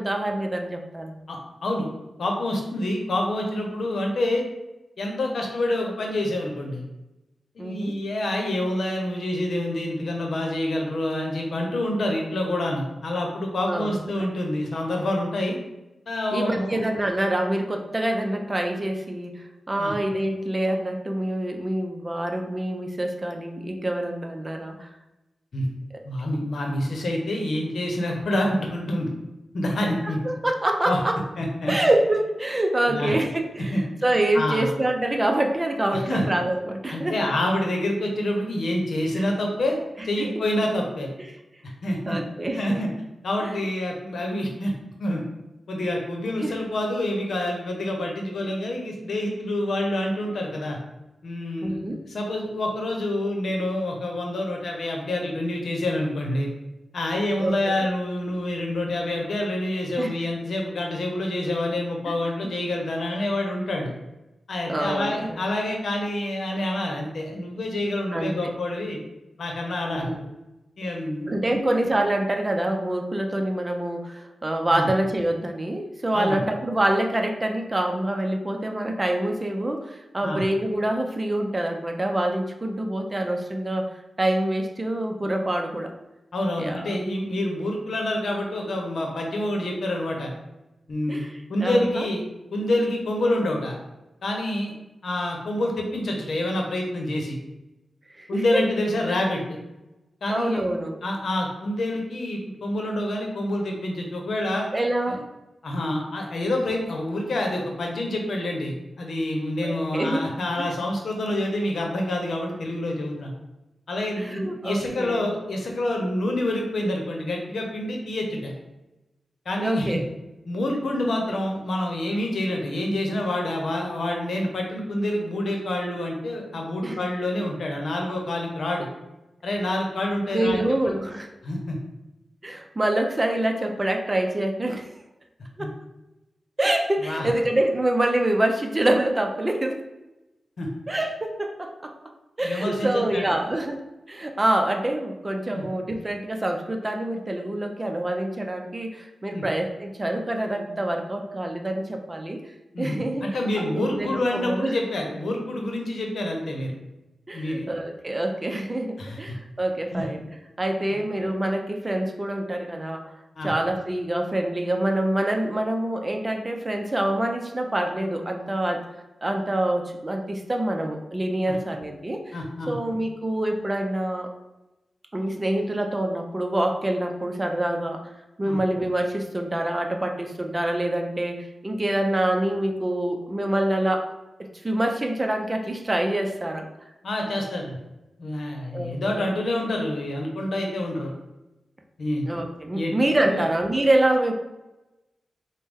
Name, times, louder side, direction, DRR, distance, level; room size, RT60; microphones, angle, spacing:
voice 1, 0.0-1.2 7.6-7.9 13.7-14.3 16.3-24.9 30.0-31.2 31.7-37.2 39.1-39.2 40.2-40.3 42.1-42.8 43.4-43.6 44.0-44.1 46.4-46.5 51.6-52.0 57.4-57.9 60.0-60.1 62.1-62.2 62.4-62.6 64.7-65.4 68.1-68.5 69.9-70.3 71.3-83.9 84.2-85.9 86.6-87.0 91.1-92.1 98.2-98.7 99.0-99.1 100.3-101.0 104.7-105.3 109.6-110.2 110.6-110.7 114.2-115.3 119.6-120.1 126.8-127.0 130.3-131.3 132.4-134.9 135.6-135.7 136.6-139.8 140.9-141.9 142.4-152.4 152.8-153.3 153.6-154.7 157.3-160.3 160.6-163.1 163.4-168.8 169.2-172.4 172.7-174.3 175.1-178.0 178.4-184.1 184.4-186.7 188.7-189.3 192.3-194.3, right 1 dB, 30° right, 4 dB, 0.6 m, -26 dB
voice 2, 1.3-1.9 2.2-4.4 5.0-6.8 7.5-15.6 16.1-16.8 19.8-19.9 25.5-25.6 26.0-29.1 29.5-30.2 30.8-31.0 31.4-31.7 32.9-33.2 33.7-33.8 34.3-34.7 35.9-36.2 36.9-39.8 40.0-41.1 41.6-42.2 42.6-42.9 43.2-44.7 45.0-45.2 45.7-50.8 51.2-56.5 56.9-63.9 64.5-69.0 69.4-70.1 70.8-71.7 74.7-74.9 76.1-76.4 80.2-80.4 86.3-90.3 90.9-91.2 91.5-92.2 92.5-93.7 94.2-94.7 95.0-97.4 98.3-99.6 100.2-100.6 101.0-104.7 105.1-105.2 105.6-113.3 113.9-118.5 119.5-120.0 120.4-128.9 129.4-130.6 130.8-131.0 131.4-131.8 135.6-135.7 137.0-137.3 140.6-140.7 142.4-143.3 145.5-145.6 149.3-149.4 152.7-156.7 157.3-157.7 159.0-159.2 159.9-160.0 163.4-163.5 171.5-171.6 172.3-172.7 178.4-178.6 187.0-187.8 188.2-191.1 192.0-192.2 192.7-192.9 193.3-193.4, left 1 dB, 75° left, 1 dB, 0.8 m, -27 dB
5.1 x 2.2 x 3.5 m, 0.99 s
cardioid pair, 45°, 0 cm